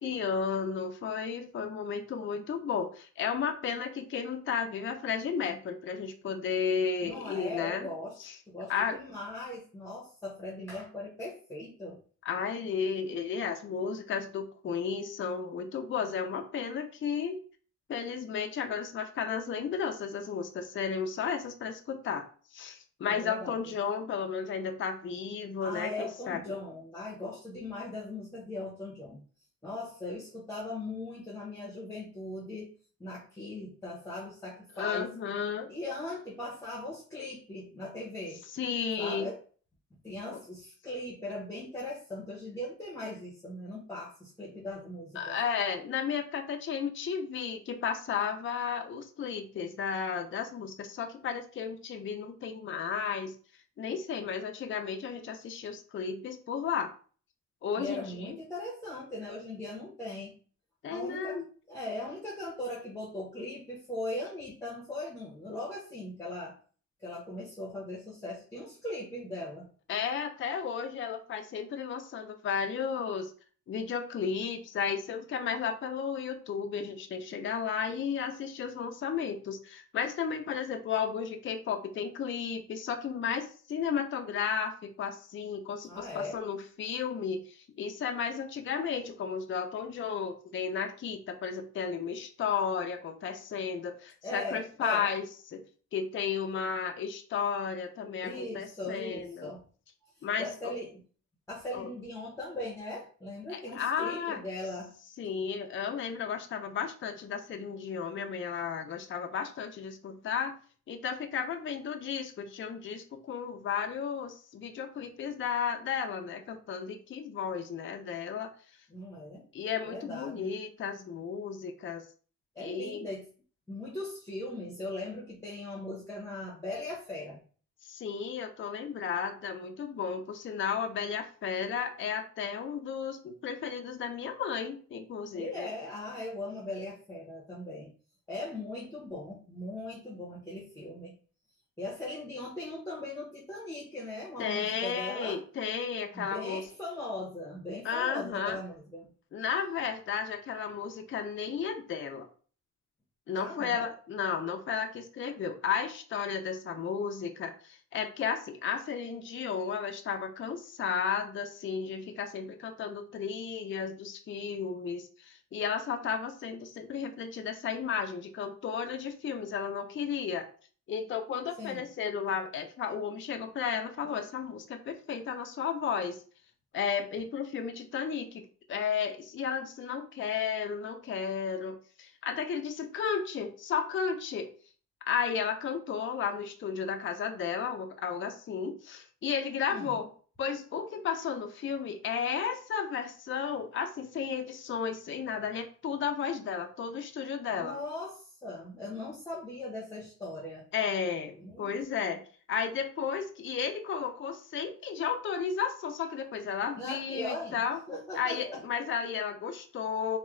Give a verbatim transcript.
Que ano, foi, foi um momento muito bom. É uma pena que quem não tá vivo é Fred Mercury, para a gente poder Não ir, é, eu né? gosto, gosto Ah, demais. Nossa, Freddie Mercury perfeito. ah, ele, ele, as músicas do Queen são muito boas. É uma pena que, felizmente, agora você vai ficar nas lembranças das músicas. Serão só essas para escutar. É Mas Elton verdade. John, pelo menos, ainda tá vivo, Ah, né? Quem Elton sabe? John. Ai, gosto demais das músicas de Elton John. Nossa, eu escutava muito na minha juventude, na Quinta, sabe, o Sacrifice. Aham. E antes passava os clipes na T V, sabe? Sim. Tinha os, os clipes, era bem interessante. Hoje em dia não tem mais isso, né? Não passa os clipes das músicas. É, na minha época até tinha M T V que passava os clipes da- das músicas, só que parece que a M T V não tem mais, nem sei, mas antigamente a gente assistia os clipes por lá. E Hoje em era muito dia, interessante, né? Hoje em dia não tem. A é, única, não, é, a única cantora que botou clipe foi a Anitta, não foi? Não, logo assim que ela, que ela começou a fazer sucesso, tinha uns clipes dela. é, até hoje ela faz sempre lançando vários videoclipes, aí sempre que é mais lá pelo YouTube, a gente tem que chegar lá e assistir os lançamentos. Mas também, por exemplo, álbuns de K-pop tem clipe, só que mais cinematográfico, assim, como se Ah, fosse é? passando um filme, isso é mais antigamente, como os do Elton John, tem Nakita, por exemplo, tem ali uma história acontecendo, É, é. Sacrifice, que tem uma história também Isso, acontecendo. isso. E a Mas, oh, Celine, a Celine oh, Dion também, né? Lembra? Tem uns clipes ah, dela. sim, eu lembro, eu gostava bastante da Celine Dion, minha mãe, ela gostava bastante de escutar, então eu ficava vendo o disco, tinha um disco com vários videoclipes da, dela, né, cantando e que voz, né, dela, Não é? e é muito Verdade. bonita as músicas, É linda. e Muitos filmes. Eu lembro que tem uma música na Bela e a Fera. sim, eu tô lembrada, muito bom, por sinal, a Bela e a Fera é até um dos preferidos da minha mãe, E inclusive. é, ah, eu amo a Bela e a Fera também. É muito bom, muito bom aquele filme. E a Celine Dion tem um também no Titanic, né? Uma música dela Tem, tem aquela bem música. famosa, bem famosa aquela Aham. música. Na verdade, aquela música nem é dela. Não Ah, foi não? ela, não, não foi ela que escreveu. A história dessa música é porque assim, a Celine Dion, ela estava cansada assim de ficar sempre cantando trilhas dos filmes, e ela só estava sendo sempre refletida essa imagem de cantora de filmes, ela não queria. Então, quando Sim. ofereceram lá, é, fa- o homem chegou para ela e falou: essa música é perfeita na sua voz. É, e para o filme Titanic. É, e ela disse: não quero, não quero. Até que ele disse: cante, só cante. Aí ela cantou lá no estúdio da casa dela, algo algo assim, e ele Hum. gravou. Pois o que passou no filme é essa versão, assim, sem edições, sem nada, ali é tudo a voz dela, todo o estúdio dela. Nossa, eu não sabia dessa história. É, Hum. pois é. Aí depois que e ele colocou sem pedir autorização, só que depois ela Não, viu pior e ainda. tal. Aí, mas aí ela gostou.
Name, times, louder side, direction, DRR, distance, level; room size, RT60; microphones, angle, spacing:
voice 1, 0.0-7.9 8.2-8.4 8.7-9.0 12.3-17.4 17.9-22.2 22.5-26.6 34.8-35.7 38.5-39.3 45.2-53.4 53.8-56.9 57.6-58.4 60.8-61.4 69.9-73.3 73.7-95.3 95.5-95.6 95.9-99.5 100.2-100.7 101.7-101.9 103.5-104.4 105.2-110.5 110.9-118.5 119.5-122.1 122.6-123.1 127.8-135.7 144.4-146.6 147.8-148.6 149.3-152.3 153.3-170.5 170.9-176.2 176.7-184.5 185.1-190.1 190.4-197.8 200.7-202.2 202.5-207.8 208.1-210.2, left 7 dB, 40° left, 6 dB, 0.4 m, -33 dB
voice 2, 7.0-8.2 8.5-12.0 23.0-23.5 25.6-29.2 29.6-32.7 33.0-35.1 35.7-38.4 39.0-39.4 40.0-45.4 57.8-60.4 60.9-61.4 61.7-66.6 67.0-69.7 85.8-86.4 94.2-95.1 98.2-99.6 100.4-101.0 101.5-104.9 118.9-119.5 119.9-120.5 122.5-123.2 123.7-127.4 135.3-137.9 138.3-141.1 141.8-145.4 146.1-149.0 153.4-153.9 171.6-171.9 189.7-190.0 197.6-200.6 201.4-201.9 206.8-208.6, left 2 dB, 10° left, -4 dB, 0.8 m, -39 dB
3.0 x 2.2 x 3.5 m, 0.41 s
wide cardioid pair, 140°, 30 cm